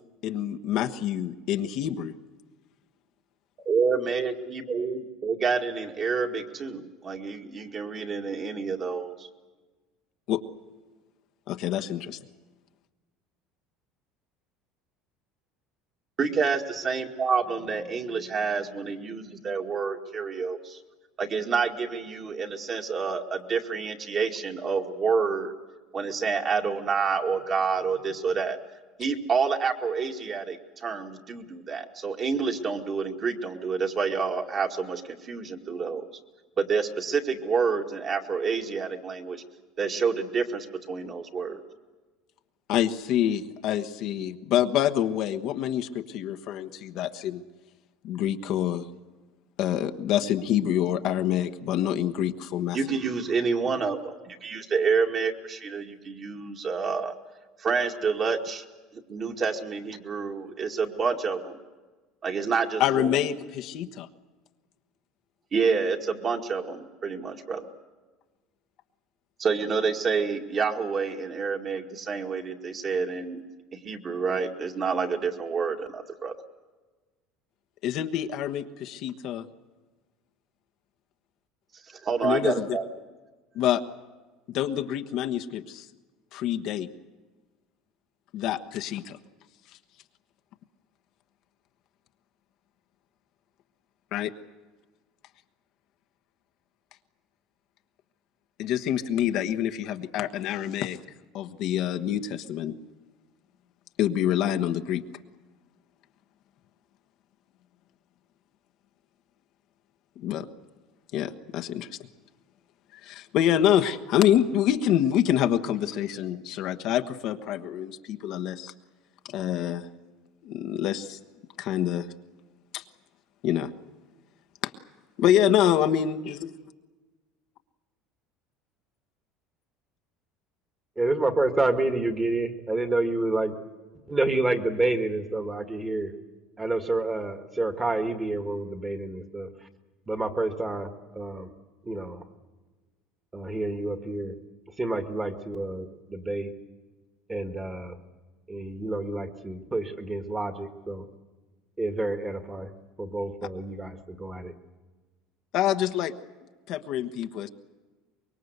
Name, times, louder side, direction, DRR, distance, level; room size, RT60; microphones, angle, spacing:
voice 1, 0.2-2.1 10.3-10.4 11.5-12.2 42.7-47.4 48.0-48.9 49.6-53.0 62.8-64.1 77.8-79.5 82.2-82.8 83.5-83.8 84.5-85.8 86.3-86.9 88.3-89.2 94.1-94.3 98.6-101.0 101.3-102.7 104.0-105.0 110.2-110.5 111.1-111.9 112.9-118.7 119.3-119.9 120.4-121.2 121.6-122.1 122.7-122.8 123.4-123.7 124.6-124.7 125.2-126.5 155.5-156.1 156.7-157.5, left 10 dB, 55° left, 8 dB, 1.2 m, -26 dB
voice 2, 3.7-9.3 16.2-20.8 21.2-25.5 25.9-28.6 29.0-36.1 36.6-39.4 39.8-41.6 52.7-57.1 57.6-58.6 58.9-61.6 62.2-63.2 65.5-67.7 69.4-73.5 73.7-76.3 81.9-82.8, right 5 dB, 30° right, 4 dB, 2.1 m, -28 dB
voice 3, 131.0-133.5 134.1-136.1 136.6-139.5 140.1-140.9 141.2-141.5 141.8-142.2 143.3-144.3 144.8-146.5 147.3-148.0 148.5-151.0 151.8-152.7 153.0-154.5, right 2 dB, 15° right, 9 dB, 1.8 m, -28 dB
24.5 x 22.0 x 8.1 m, 1.3 s
cardioid pair, 145°, 0 cm